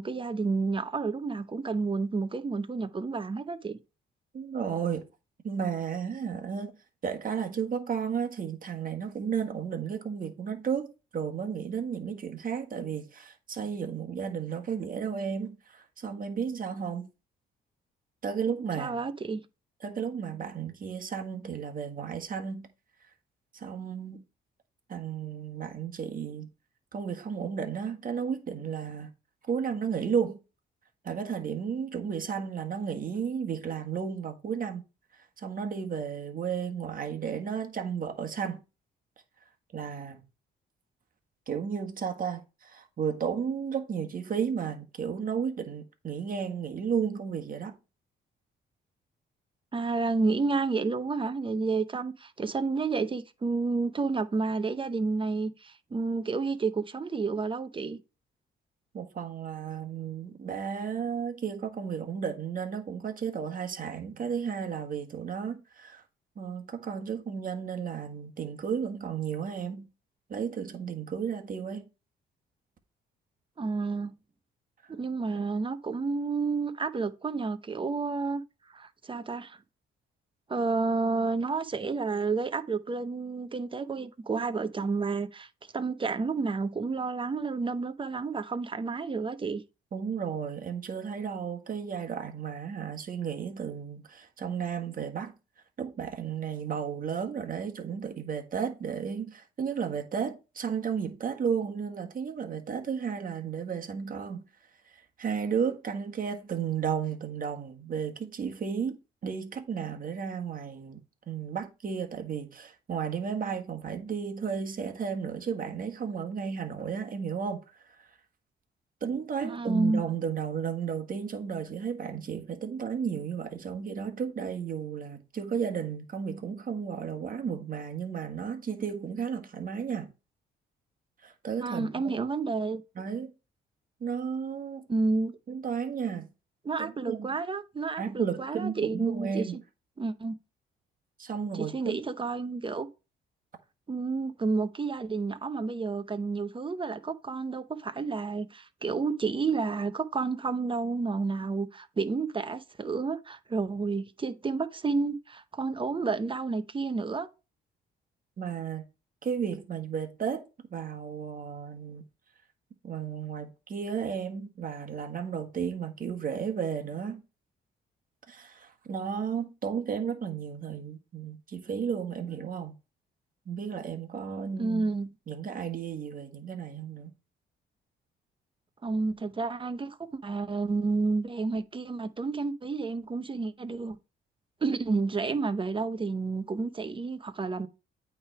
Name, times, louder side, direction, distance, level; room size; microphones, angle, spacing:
voice 1, 0.0-3.8 18.8-19.4 49.7-58.0 73.6-74.1 75.0-78.4 78.7-79.6 80.5-85.5 85.7-89.6 119.4-120.0 131.6-132.8 134.9-135.3 136.6-139.5 140.0-140.3 141.5-142.9 143.9-157.3 174.6-175.1 178.8-180.0 180.2-184.0 184.6-187.7, right 4 dB, 25° right, 0.8 m, -30 dB
voice 2, 4.3-5.1 5.4-6.8 7.0-17.1 18.2-19.0 19.8-22.7 23.5-24.2 24.9-26.5 26.9-29.1 29.5-30.4 31.0-34.8 35.1-38.6 39.7-40.2 41.5-47.8 58.9-66.0 66.3-69.9 70.3-71.8 75.3-75.4 89.9-95.3 95.8-104.4 104.9-117.6 117.9-118.1 119.0-130.1 131.2-132.3 132.9-133.3 134.0-134.8 135.5-136.3 136.8-137.4 138.0-139.6 141.2-142.0 158.4-158.9 159.2-160.4 160.7-162.0 162.8-167.2 168.3-172.8 173.4-174.9 175.3-177.1, right 7 dB, 45° right, 1.6 m, -33 dB
8.6 x 3.5 x 4.8 m
cardioid pair, 90°, 20 cm